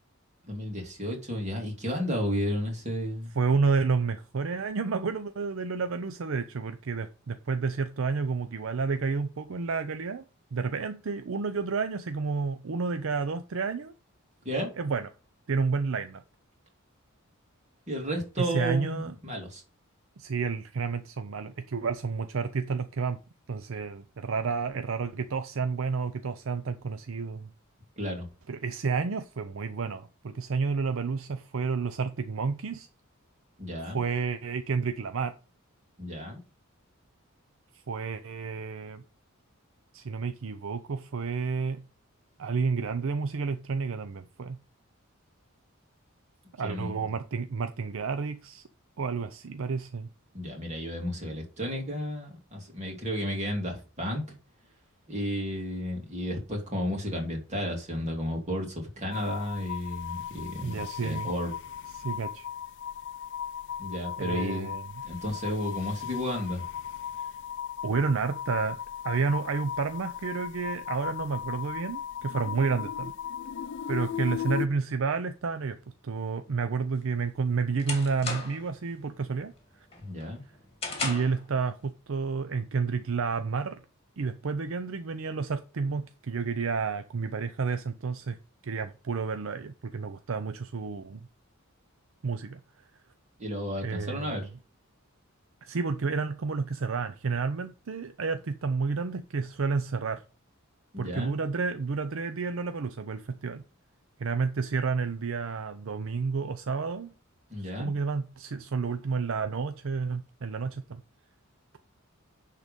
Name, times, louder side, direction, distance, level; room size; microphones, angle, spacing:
voice 1, 0.4-3.3 14.4-14.7 17.9-19.6 28.0-28.3 33.6-34.0 36.0-36.4 46.6-47.1 50.3-54.2 55.1-61.5 63.8-64.7 65.0-66.7 80.0-80.4 93.4-94.4 100.9-101.3 107.5-107.9, equal, 35° right, 2.6 m, -32 dB
voice 2, 3.4-10.2 10.5-13.9 14.8-15.1 15.5-16.2 18.4-19.1 20.2-23.2 23.5-27.5 28.5-32.9 33.9-35.3 37.9-39.0 39.9-41.8 42.4-44.6 46.6-48.6 49.0-50.1 60.6-61.3 61.9-62.5 64.2-64.8 67.8-68.8 69.0-73.1 73.9-75.8 76.0-79.9 80.9-83.8 84.2-88.4 88.6-91.2 92.2-92.6 93.8-94.3 95.6-100.2 101.0-103.6 104.2-107.1 107.6-111.0, right 4 dB, 65° right, 0.5 m, -30 dB
sound 1, 59.1-74.7, left 9 dB, 55° left, 0.4 m, -37 dB
sound 2, 77.0-78.8 79.2-79.5 79.9-81.5, left 4 dB, 25° left, 2.3 m, -36 dB
10.5 x 3.8 x 5.3 m
head